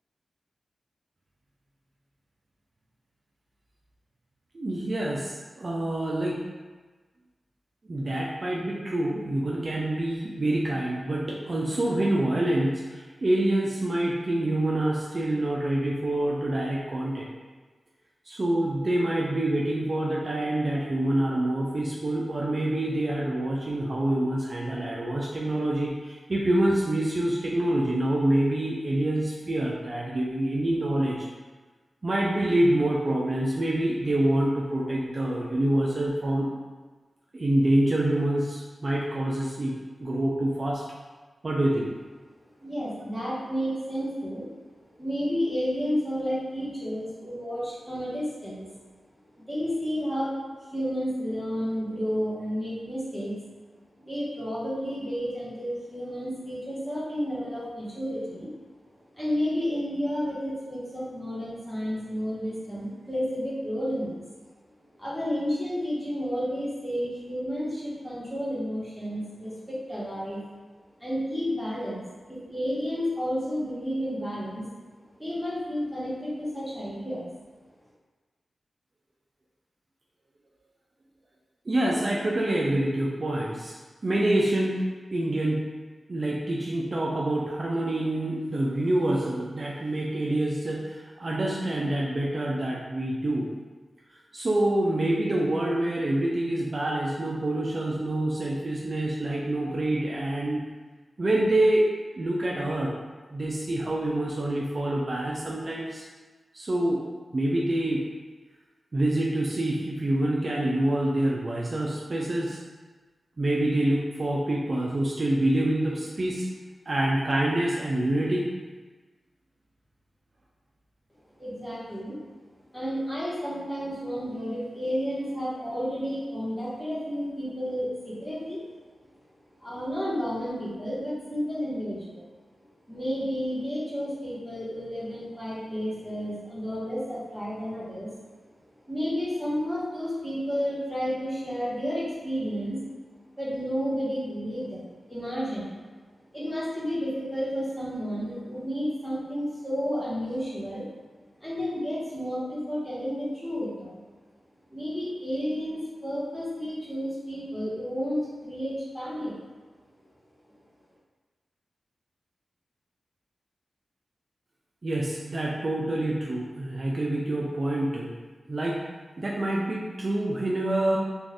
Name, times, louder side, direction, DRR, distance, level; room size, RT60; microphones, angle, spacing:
voice 1, 4.5-6.4 7.9-17.3 18.3-31.3 32.0-36.5 37.3-40.8 41.4-41.9 81.7-83.8 84.0-84.8 85.1-85.7 86.1-93.5 94.3-100.6 101.2-101.8 102.2-102.9 103.3-106.1 106.5-107.0 107.3-108.0 108.9-112.6 113.4-116.4 116.9-118.5 164.8-168.1 168.5-168.8 169.2-171.0, right 1 dB, 45° right, -3 dB, 0.4 m, -26 dB
voice 2, 42.6-44.5 45.0-48.7 49.3-50.3 50.6-53.4 54.0-58.5 59.1-64.2 64.9-70.4 71.0-74.7 75.2-77.3 121.4-122.2 122.7-128.6 129.6-132.2 132.9-138.1 138.8-142.8 143.4-145.8 146.3-150.8 151.4-154.0 154.7-159.3, equal, 5° left, -9 dB, 1.2 m, -31 dB
2.5 x 2.4 x 3.4 m, 1.3 s
wide cardioid pair, 70°, 0 cm